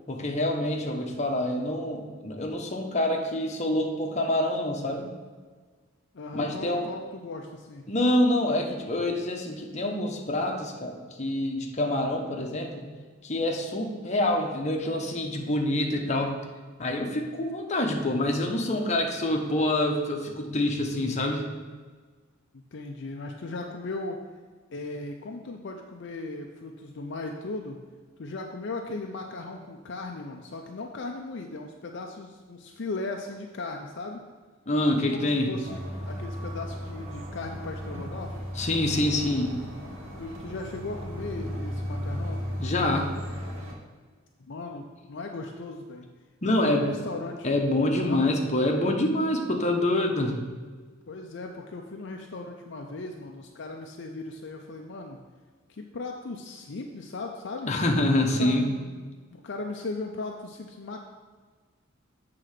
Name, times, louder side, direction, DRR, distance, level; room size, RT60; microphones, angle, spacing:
voice 1, 0.1-5.1 6.3-6.9 7.9-12.8 13.2-16.3 16.8-21.5 34.7-35.5 38.6-39.5 42.6-43.1 46.4-46.9 47.4-50.4 57.7-58.6, left 1 dB, 35° left, 1 dB, 0.9 m, -26 dB
voice 2, 6.1-7.9 22.5-24.2 24.7-27.8 28.2-34.2 35.1-35.8 36.1-38.4 40.2-42.4 44.4-46.1 46.4-47.5 48.0-48.3 51.1-55.2 55.7-57.7 58.3-61.0, left 3 dB, 60° left, 2 dB, 0.5 m, -37 dB
sound 1, 35.6-43.7, equal, 85° right, 1.5 m, -35 dB
7.6 x 3.8 x 6.5 m, 1.4 s
head